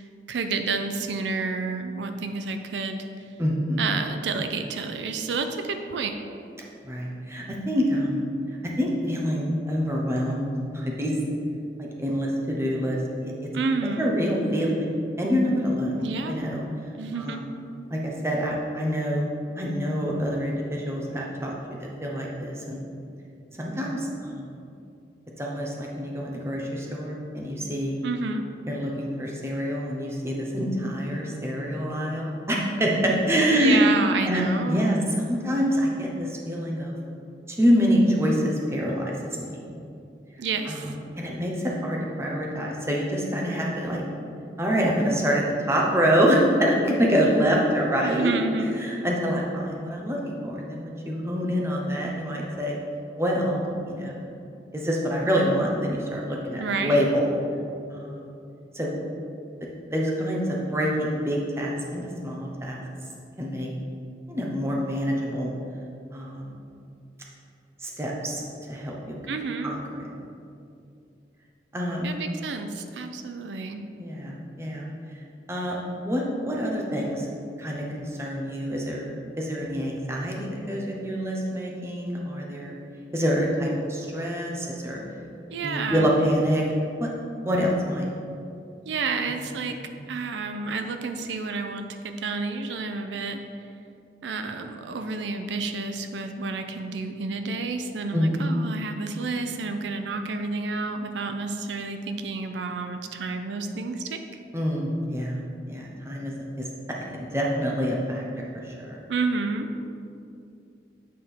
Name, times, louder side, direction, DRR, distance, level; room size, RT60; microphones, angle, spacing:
voice 1, 0.0-3.2 3.8-6.2 13.5-14.1 16.0-16.5 16.9-17.4 28.0-28.4 33.5-35.1 40.4-40.9 48.0-48.8 56.6-57.0 69.3-69.8 72.0-73.8 85.5-86.1 88.9-89.8 90.1-93.4 94.2-104.2 109.1-109.7, right 4 dB, 90° right, 7 dB, 0.4 m, -30 dB
voice 2, 3.4-3.8 6.8-8.2 8.8-10.5 10.7-11.2 11.8-13.3 14.0-16.6 17.1-17.4 17.9-19.3 19.6-22.8 23.6-24.5 25.4-27.9 28.7-33.9 34.3-34.4 34.7-36.9 37.5-39.6 40.7-40.8 41.2-44.0 44.6-48.3 48.6-52.8 53.2-54.2 54.7-57.3 57.9-58.3 58.7-58.9 59.9-62.8 63.4-63.7 64.3-65.5 66.1-66.6 67.8-69.1 69.6-70.0 71.7-72.1 74.0-74.9 75.5-75.8 76.0-77.3 77.6-79.1 79.4-82.7 83.1-85.0 85.6-86.6 87.0-87.1 87.4-88.1 89.8-90.0 98.1-98.4 104.5-105.4 105.7-106.3 107.1-109.0, equal, 15° right, -2 dB, 0.8 m, -26 dB
8.4 x 3.6 x 4.5 m, 2.6 s
head